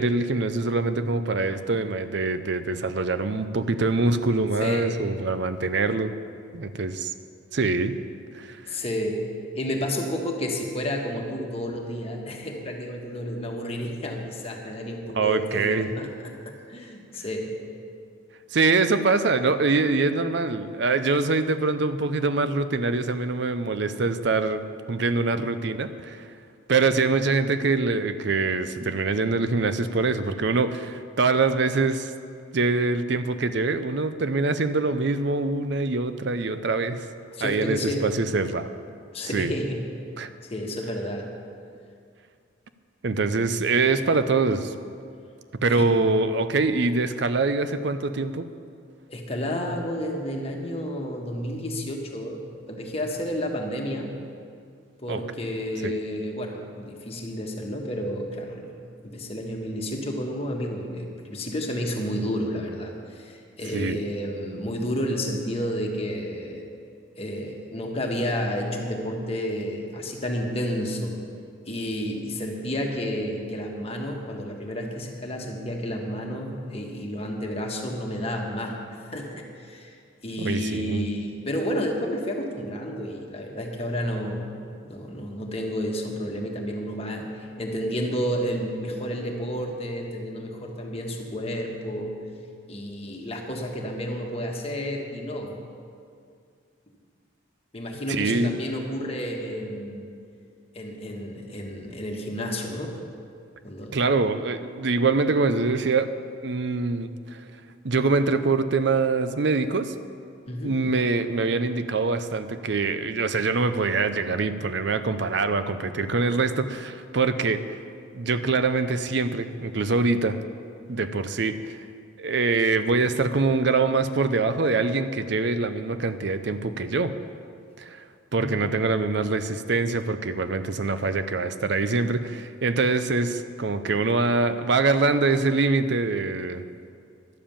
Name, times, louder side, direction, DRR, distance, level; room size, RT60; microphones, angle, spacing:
voice 1, 0.0-6.1 6.5-7.1 7.5-7.9 8.3-8.8 15.2-15.9 18.5-26.3 26.7-32.1 32.5-37.0 37.4-38.7 39.3-39.6 40.2-40.3 43.0-44.7 45.6-48.5 55.1-55.2 55.8-55.9 63.7-64.0 80.4-81.1 98.1-98.5 103.9-106.1 106.4-107.4 107.8-109.9 110.6-117.6 118.1-120.4 120.9-121.8 122.2-127.1 127.8-128.1 128.3-136.6, right 3 dB, 60° right, 11 dB, 0.6 m, -24 dB
voice 2, 4.6-4.9 8.7-9.2 9.5-17.5 37.3-38.1 39.1-39.9 40.4-41.3 45.7-46.0 49.1-54.1 55.0-58.7 59.0-66.6 67.2-71.2 71.7-80.0 80.2-84.5 84.8-92.2 92.7-95.6 97.7-100.1 100.7-103.0 103.6-104.0 110.5-110.8 128.4-128.6, equal, 30° left, 1 dB, 1.5 m, -31 dB
12.0 x 7.3 x 8.8 m, 2.3 s
head